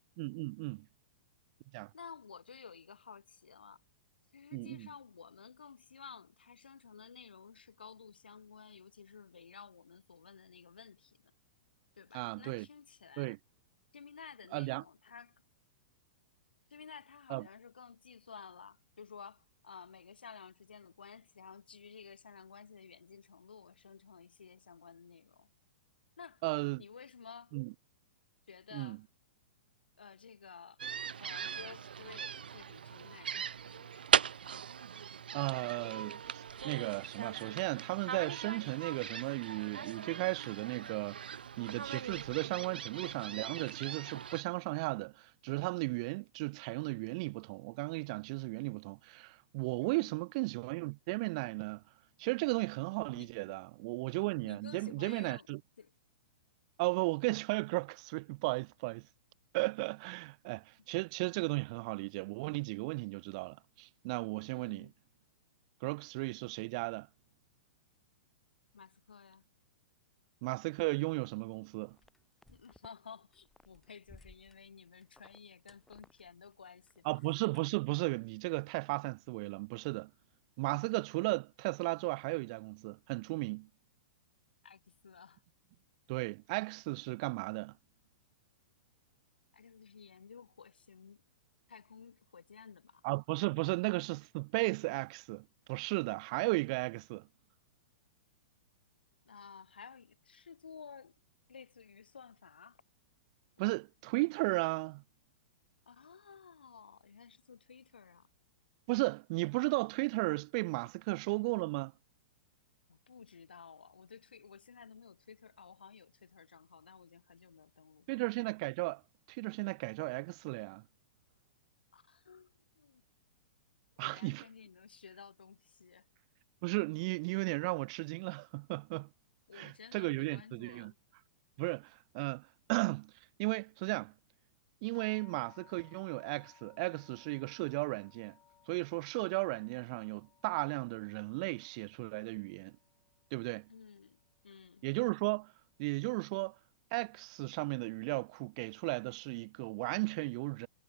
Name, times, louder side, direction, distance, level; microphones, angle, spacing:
voice 1, 0.2-0.8 1.7-1.9 4.5-4.9 12.1-12.7 13.2-13.4 14.5-14.8 17.3-17.5 26.4-26.8 27.5-27.7 28.7-29.0 35.3-51.8 52.2-55.6 56.8-59.0 59.5-64.9 65.8-67.1 70.4-72.0 77.0-80.1 80.6-83.7 86.1-87.7 93.0-97.3 103.6-105.0 108.9-111.9 118.1-119.0 119.3-120.8 124.0-124.4 126.6-129.1 129.6-130.9 131.6-133.1 133.4-134.1 134.8-138.4 138.7-142.7 143.3-143.7 144.8-145.5 145.8-146.6 146.9-150.7, right 25 dB, 40° right, 1.0 m, -35 dB
voice 2, 1.9-3.8 4.3-11.2 12.0-13.4 13.9-15.4 16.7-25.5 26.2-26.4 26.8-27.6 28.5-29.0 30.0-30.8 31.2-34.1 49.8-50.2 53.1-53.6 54.4-55.5 55.8-55.9 64.5-64.9 68.7-69.5 72.5-77.2 84.6-85.4 89.5-91.2 91.7-93.0 99.3-101.2 101.5-102.8 105.9-108.3 112.9-118.2 121.9-123.0 124.0-126.1 129.5-131.0 143.7-144.9, left 6 dB, 70° left, 7.8 m, -53 dB
sound 1, 30.8-44.4, right 7 dB, 65° right, 0.6 m, -39 dB
sound 2, 71.9-73.0 73.3-77.8, left 2 dB, 5° left, 5.1 m, -62 dB
sound 3, 134.9-143.8 144.1-145.0 145.7-145.8 146.2-146.4, left 11 dB, 25° left, 6.5 m, -66 dB
figure-of-eight pair, 105°, 5 cm